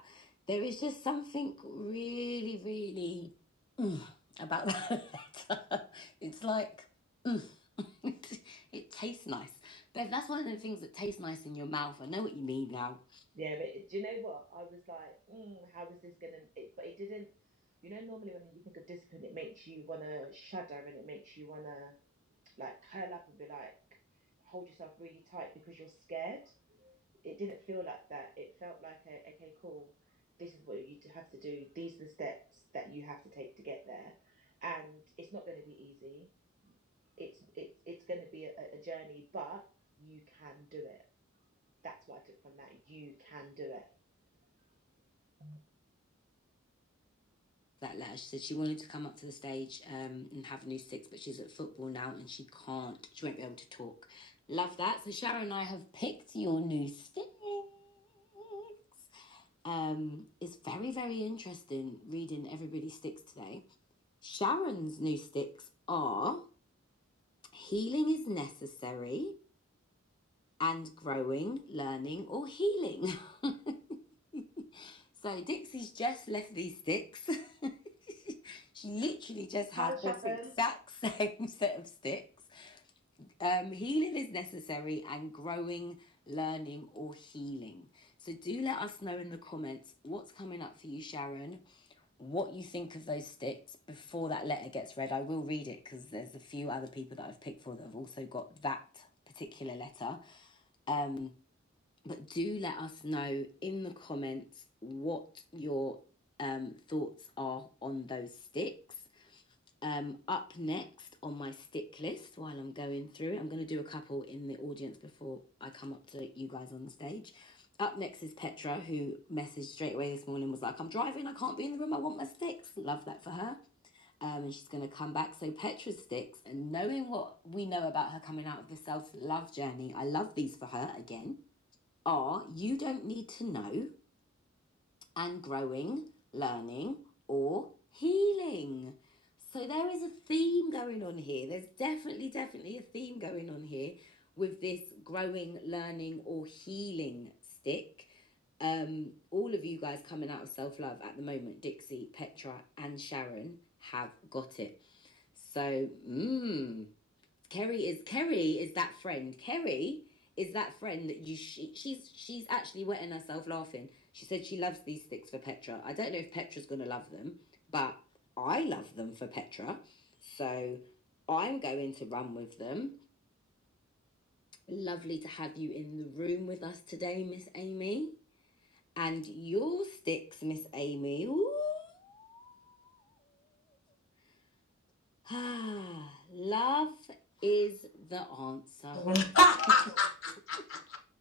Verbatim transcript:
There is just something really, really mm, about that letter. It's like, mm, it, it tastes nice. Bev, that's one of the things that tastes nice in your mouth. I know what you mean now. Yeah, but do you know what? I was like, mm, how is this going to... But it didn't... You know, normally when you think of discipline, it makes you want to shudder and it makes you want to, like, curl up and be like, hold yourself really tight because you're scared. It didn't feel like that. It felt like, a, okay, cool, this is what you have to do. These are the steps that you have to take to get there. And it's not going to be easy. It's it, it's going to be a, a journey, but you can do it. That's what I took from that. You can do it. That letter, she said she wanted to come up to the stage um, and have new six, but she's at football now and she can't. She won't be able to talk. Love that. So Sharon and I have picked your new six. Um, it's very, very interesting reading everybody's sticks today. Sharon's new sticks are healing is necessary and growing, learning, or healing. So Dixie's just left these sticks. She literally just had this exact same set of sticks. Um, healing is necessary and growing, learning, or healing. So do let us know in the comments what's coming up for you, Sharon, what you think of those sticks before that letter gets read. I will read it because there's a few other people that I've picked for that have also got that particular letter. Um, but do let us know in the comments what your um, thoughts are on those sticks. Um, up next on my stick list, while I'm going through it, I'm going to do a couple in the audience before I come up to you guys on the stage. Up next is Petra, who messaged straight away this morning, was like, I'm driving, I can't be in the room, I want my sticks. Love that for her. Um, and she's going to come back. So Petra's sticks, and knowing what we know about her coming out of the self-love journey, I love these for her again, are you don't need to know, and growing, learning, or healing. So there is a theme going on here. There's definitely, definitely a theme going on here with this growing, learning, or healing stick. Um, all of you guys coming out of self-love at the moment, Dixie, Petra, and Sharon, have got it. So, mmm, Kerry is Kerry is that friend. Kerry is that friend that you she, she's she's actually wetting herself laughing. She said she loves these sticks for Petra. I don't know if Petra's gonna love them, but I love them for Petra. So I'm going to run with them. Lovely to have you in the room with us today, Miss Amy. And your sticks, Miss Amy. Ooh. Ah, love is the answer.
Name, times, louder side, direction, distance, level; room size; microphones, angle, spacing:
voice 1, 0.0-3.3 3.8-6.9 7.2-13.2 47.8-58.0 58.3-58.8 59.1-63.6 64.2-65.5 65.9-66.5 67.5-69.4 70.6-74.0 74.3-77.8 78.1-80.1 80.6-82.2 82.5-82.8 83.2-86.0 86.3-91.6 92.2-99.1 99.4-100.6 100.9-101.3 102.0-104.5 104.8-105.2 105.5-106.0 106.4-108.7 109.2-109.4 109.8-123.6 124.0-131.4 132.1-133.9 135.2-136.0 136.3-137.0 137.3-137.7 137.9-138.9 139.5-147.3 147.6-147.8 148.1-148.2 148.6-153.6 153.8-154.7 155.0-155.1 155.5-156.9 157.5-160.0 160.4-167.4 167.7-168.0 168.4-169.9 170.2-170.8 171.3-172.9 174.7-178.1 179.0-183.0 185.2-187.0 187.4-189.1, left 2 dB, 25° left, 0.5 m, -37 dB
voice 2, 13.4-17.3 17.8-21.9 22.6-23.7 24.4-26.4 26.8-27.0 27.2-29.9 30.4-36.3 37.2-39.6 40.0-41.0 41.8-43.8 45.4-45.6 79.7-80.5, right 2 dB, 35° right, 0.4 m, -44 dB
voice 3, 188.9-191.0, left 1 dB, 65° left, 0.8 m, -27 dB
6.4 x 2.4 x 2.4 m
head